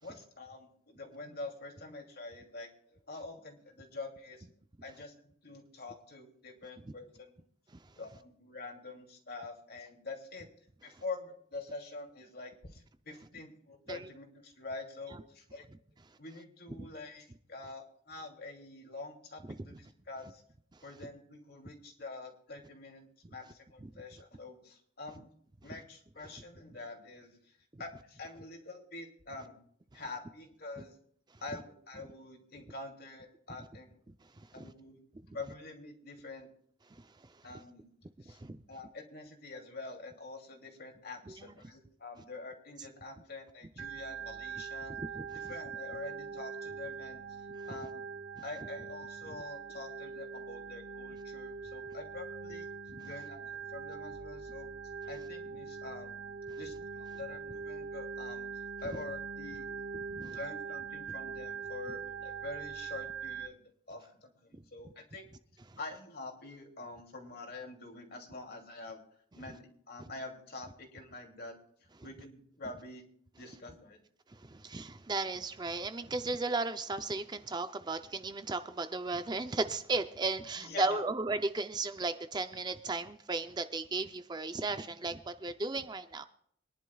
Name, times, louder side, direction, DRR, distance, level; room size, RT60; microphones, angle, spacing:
voice 1, 0.0-4.5 4.8-7.3 8.0-10.5 10.8-15.7 16.2-20.4 20.8-25.3 25.6-29.6 29.9-31.0 31.4-34.0 34.5-35.0 35.3-36.5 37.4-37.9 38.2-38.4 38.7-45.0 45.3-48.0 48.4-52.7 53.0-54.7 55.1-56.2 56.6-59.9 60.2-63.6 63.9-65.3 65.8-69.0 69.3-73.0 73.4-74.0 80.6-81.0, left 3 dB, 55° left, 3 dB, 2.7 m, -46 dB
Organ, 43.8-63.5, right 6 dB, 55° right, 0.9 m, -42 dB
voice 2, 45.2-45.5 60.2-60.3 74.5-86.3, right 3 dB, 20° right, 9 dB, 0.5 m, -35 dB
25.0 x 11.0 x 2.3 m, 0.64 s
head